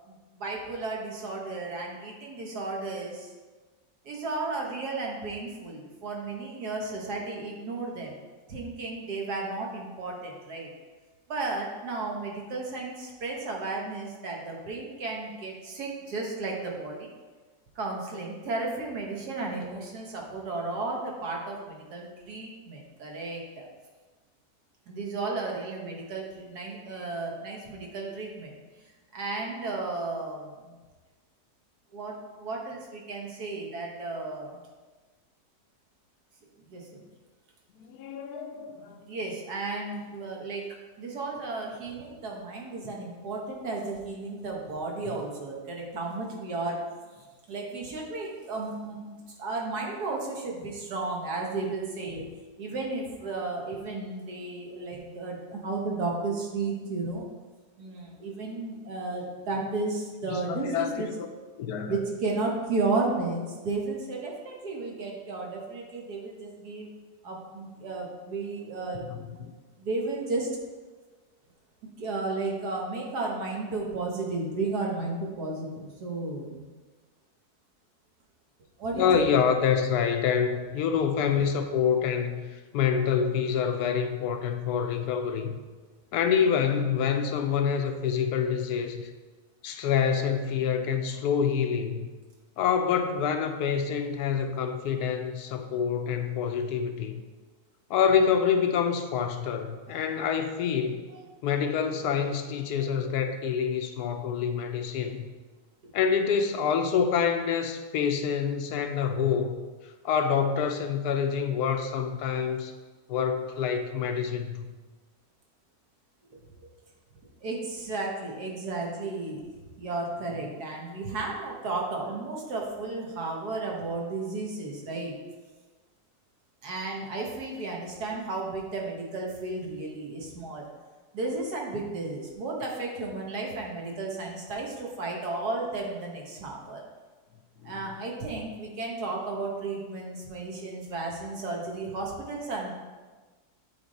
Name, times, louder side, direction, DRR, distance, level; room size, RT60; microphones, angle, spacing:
voice 1, 0.1-3.3 4.0-8.2 8.5-10.7 11.3-17.1 17.7-23.7 24.9-28.6 29.1-30.7 31.9-34.6 36.7-37.0 39.1-40.7 41.0-46.8 47.5-52.3 52.6-57.3 57.8-61.1 61.9-66.9 67.2-69.0 69.8-70.5 71.8-76.6 78.8-79.2 99.9-100.1 101.1-101.2 102.8-102.9 116.3-116.4 117.4-119.5 119.8-125.1 126.6-130.7 131.1-136.8 137.6-142.7, right 3 dB, 85° right, -1 dB, 1.7 m, -33 dB
voice 2, 37.8-39.0 60.3-61.3 61.6-62.0 69.1-69.5 78.9-85.6 86.1-89.1 89.6-92.1 92.6-97.2 97.9-101.0 101.4-105.3 105.9-109.6 110.0-112.7 113.1-114.7 137.6-137.7, left 7 dB, 85° left, 6 dB, 1.1 m, -27 dB
8.7 x 3.5 x 4.1 m, 1.3 s
omnidirectional pair, 1.7 m